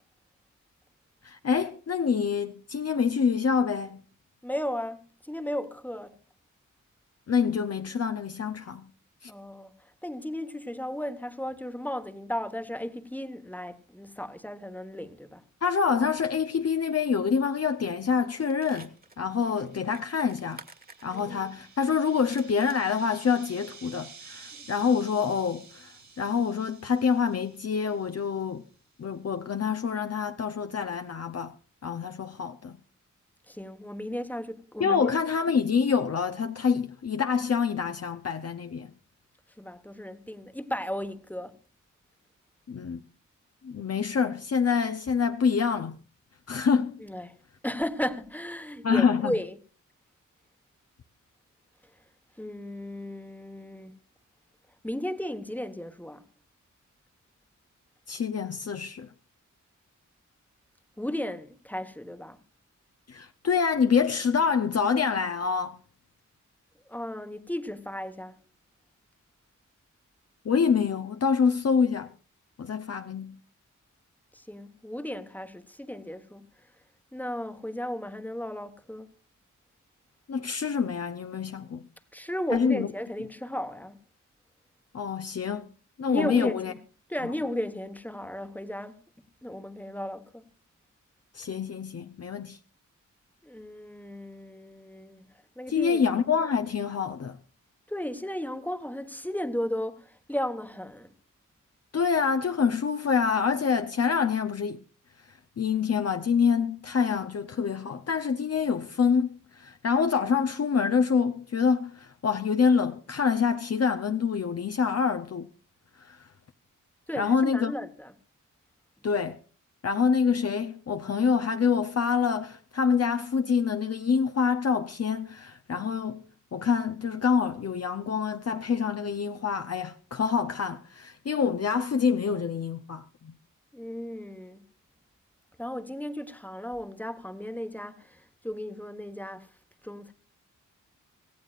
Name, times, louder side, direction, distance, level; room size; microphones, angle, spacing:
voice 1, 1.2-4.0 7.3-8.9 9.2-9.3 15.6-20.6 21.0-28.6 29.0-31.6 31.8-32.8 34.8-38.9 42.7-43.0 43.6-46.0 46.5-47.0 48.8-49.3 58.1-59.1 63.1-65.8 70.4-72.1 72.6-73.4 80.3-81.8 82.5-82.9 84.9-85.7 86.0-86.7 91.3-92.6 95.7-97.4 101.9-104.8 105.2-115.5 116.0-116.3 117.2-117.7 119.0-119.4 119.8-126.2 126.5-133.3, left 6 dB, 50° left, 0.7 m, -26 dB
voice 2, 4.4-6.2 9.3-9.7 10.0-15.4 21.1-21.4 24.5-24.7 33.5-35.1 39.6-41.6 47.0-47.3 47.6-49.6 52.4-54.0 54.8-56.2 61.0-62.4 66.9-68.4 74.3-76.5 77.1-79.1 82.1-84.0 86.1-86.8 87.1-89.0 89.4-90.4 93.4-95.3 95.6-96.1 97.9-101.1 117.1-118.1 133.7-134.7 135.6-139.5 139.8-140.1, left 1 dB, 5° left, 1.3 m, -35 dB
sound 1, 17.6-17.9 18.1-22.9 23.3-23.4, right 3 dB, 30° right, 1.8 m, -51 dB
sound 2, 19.0-28.6, right 5 dB, 60° right, 2.0 m, -52 dB
26.0 x 15.5 x 2.5 m
wide cardioid pair, 90°, 31 cm